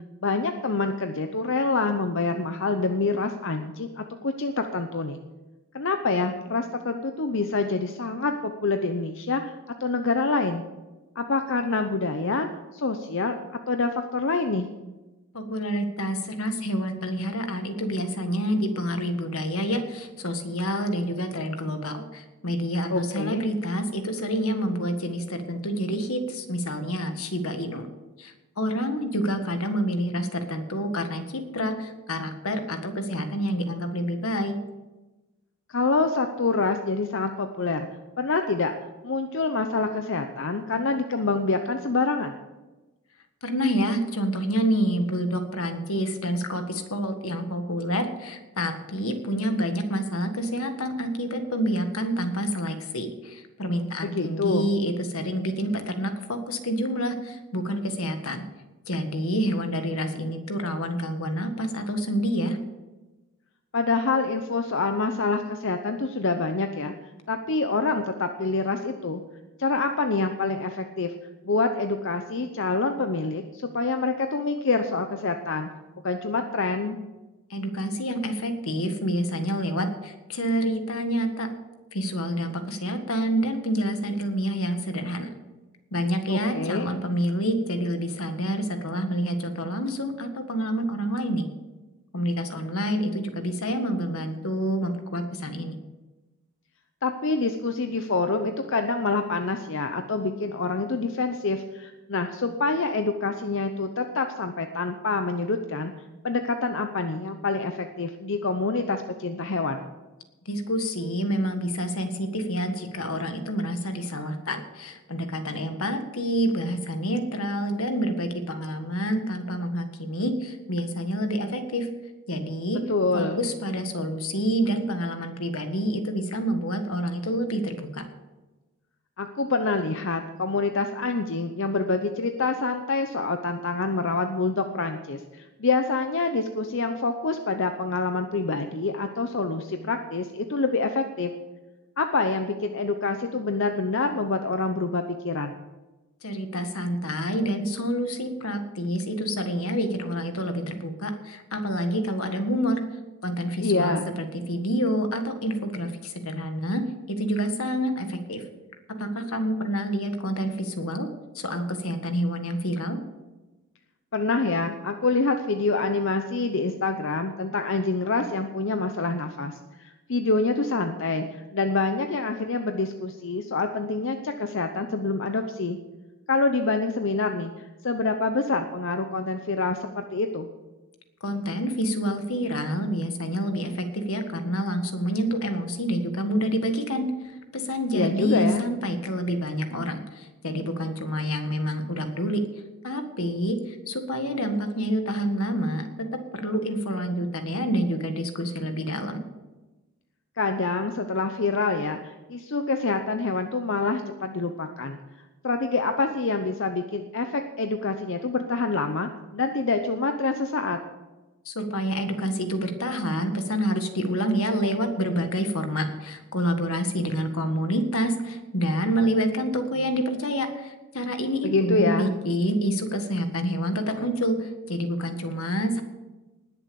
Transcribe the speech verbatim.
Banyak teman kerja itu rela membayar mahal demi ras anjing atau kucing tertentu nih. Kenapa ya ras tertentu tuh bisa jadi sangat populer di Indonesia atau negara lain? Apa karena budaya, sosial, atau ada faktor lain nih? Popularitas ras hewan peliharaan itu biasanya dipengaruhi budaya ya, sosial, dan juga tren global. Media atau Oke. selebritas itu seringnya membuat jenis tertentu jadi hits, misalnya Shiba Inu. Orang juga kadang memilih ras tertentu karena citra, karakter, atau kesehatan yang dianggap lebih baik. Kalau satu ras jadi sangat populer, pernah tidak muncul masalah kesehatan karena dikembangbiakan sembarangan? Pernah ya, contohnya nih, Bulldog Prancis dan Scottish Fold yang populer, tapi punya banyak masalah kesehatan akibat pembiakan tanpa seleksi. Permintaan Begitu. tinggi itu sering bikin peternak fokus ke jumlah, bukan kesehatan. Jadi, hewan dari ras ini tuh rawan gangguan napas atau sendi ya. Padahal info soal masalah kesehatan tuh sudah banyak ya, tapi orang tetap pilih ras itu. Cara apa nih yang paling efektif buat edukasi calon pemilik supaya mereka tuh mikir soal kesehatan, bukan cuma tren? Edukasi yang efektif biasanya lewat cerita nyata, visual dampak kesehatan, dan penjelasan ilmiah yang sederhana. Banyak ya Oke. calon pemilik jadi lebih sadar setelah melihat contoh langsung atau pengalaman orang lain nih. Komunitas online itu juga bisa ya membantu memperkuat pesan ini. Tapi diskusi di forum itu kadang malah panas ya, atau bikin orang itu defensif. Nah, supaya edukasinya itu tetap sampai tanpa menyudutkan, pendekatan apa nih yang paling efektif di komunitas pecinta hewan? Diskusi memang bisa sensitif ya jika orang itu merasa disalahkan. Pendekatan empati, bahasa netral, dan berbagi pengalaman tanpa menghakimi biasanya lebih efektif. Jadi, Betul. fokus pada solusi dan pengalaman pribadi itu bisa membuat orang itu lebih terbuka. Aku pernah lihat komunitas anjing yang berbagi cerita santai soal tantangan merawat bulldog Prancis. Biasanya diskusi yang fokus pada pengalaman pribadi atau solusi praktis itu lebih efektif. Apa yang bikin edukasi itu benar-benar membuat orang berubah pikiran? Cerita santai dan solusi praktis itu seringnya bikin orang itu lebih terbuka, apalagi kalau ada humor. Konten visual Iya. seperti video atau infografik sederhana itu juga sangat efektif. Apakah kamu pernah lihat konten visual soal kesehatan hewan yang viral? Pernah ya, aku lihat video animasi di Instagram tentang anjing ras yang punya masalah nafas. Videonya tuh santai dan banyak yang akhirnya berdiskusi soal pentingnya cek kesehatan sebelum adopsi. Kalau dibanding seminar nih, seberapa besar pengaruh konten viral seperti itu? Konten visual viral biasanya lebih efektif ya karena langsung menyentuh emosi dan juga mudah dibagikan. Pesan Iya juga jadi ya. sampai ke lebih banyak orang. Jadi bukan cuma yang memang udah peduli, tapi supaya dampaknya itu tahan lama, tetap perlu info lanjutan ya dan juga diskusi lebih dalam. Kadang setelah viral ya, isu kesehatan hewan tuh malah cepat dilupakan. Strategi apa sih yang bisa bikin efek edukasinya itu bertahan lama dan tidak cuma tren sesaat? Supaya edukasi itu bertahan, pesan harus diulang ya lewat berbagai format, kolaborasi dengan komunitas, dan melibatkan toko yang dipercaya. Cara ini itu Begitu ya. bikin isu kesehatan hewan tetap muncul, jadi bukan cuma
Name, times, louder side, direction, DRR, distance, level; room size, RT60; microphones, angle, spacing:
voice 1, 0.2-5.2 5.7-10.6 11.2-13.4 13.7-14.7 22.9-23.4 35.7-37.9 38.2-38.7 39.0-42.4 54.0-54.7 63.7-66.9 67.3-69.2 69.6-71.1 71.4-75.7 76.0-77.0 86.3-86.9 97.0-105.9 106.2-109.8 122.9-123.5 129.2-141.3 142.0-145.5 153.6-154.1 164.1-175.8 176.3-180.5 187.9-188.6 200.4-205.0 205.4-210.8 221.4-222.1, left 3 dB, 60° left, 7 dB, 0.8 m, -26 dB
voice 2, 15.3-27.9 28.2-34.5 43.4-58.4 58.9-62.6 77.5-81.5 81.9-85.3 85.9-91.5 92.1-95.8 110.5-121.9 122.3-122.8 123.1-128.0 146.2-152.8 153.2-156.8 157.2-158.4 159.0-161.1 161.4-163.0 181.2-187.1 187.5-192.4 192.8-199.2 211.5-225.8, equal, 80° left, 7 dB, 1.7 m, -28 dB
19.5 x 7.1 x 7.0 m, 1.1 s
head